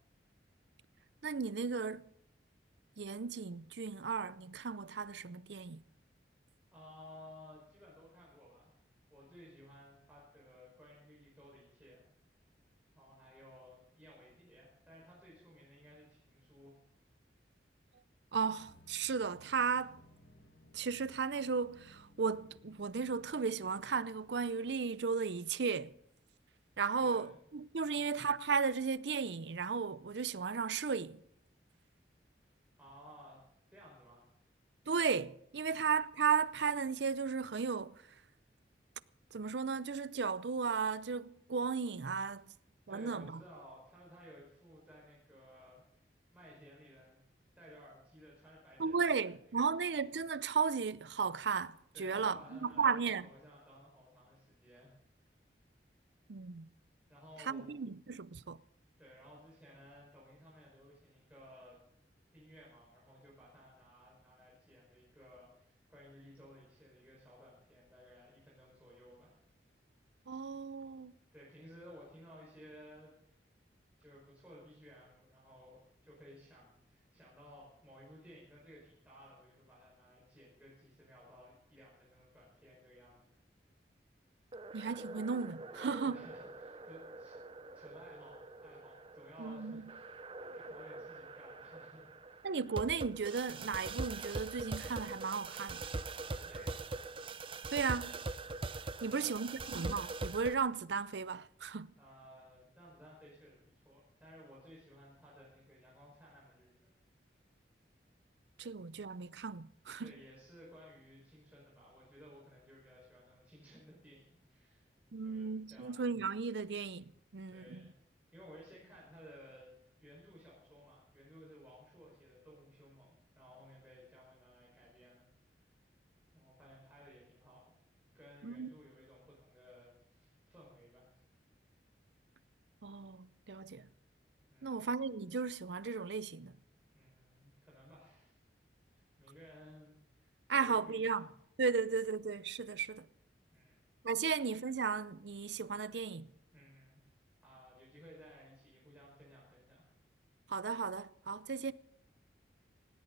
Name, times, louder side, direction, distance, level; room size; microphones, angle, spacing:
voice 1, 1.2-2.0 3.0-5.8 18.3-20.0 20.7-25.9 26.8-31.2 34.9-37.9 39.3-42.5 42.9-43.4 48.8-53.3 56.3-56.7 57.5-58.6 70.3-71.1 84.7-86.3 89.4-89.8 92.4-95.8 97.7-98.2 99.0-101.9 108.6-110.1 115.1-117.8 128.4-128.7 132.8-133.9 134.6-136.5 140.5-141.3 141.6-143.0 144.0-146.3 150.5-151.7, right 5 dB, 80° right, 0.6 m, -35 dB
voice 2, 6.7-8.8 9.1-12.0 12.9-16.7 27.0-27.4 27.8-28.2 32.4-34.3 42.4-42.5 42.9-45.8 46.3-47.2 47.6-49.7 51.9-55.0 57.1-57.8 59.0-61.8 62.3-69.4 71.3-73.4 74.0-83.4 86.0-87.4 87.7-90.2 90.5-92.4 96.3-96.9 98.9-99.6 102.0-106.9 110.0-114.9 115.2-116.2 117.5-117.9 118.3-125.3 125.6-125.8 126.3-127.8 128.1-131.2 134.5-134.9 136.9-138.4 138.9-141.3 141.7-141.9 143.5-143.8 146.5-147.0 147.4-149.9, equal, 10° right, 5.2 m, -57 dB
sound 1, 18.6-24.4, equal, 70° left, 2.0 m, -62 dB
sound 2, 84.5-100.5, right 3 dB, 30° right, 0.6 m, -43 dB
18.5 x 17.0 x 4.0 m
head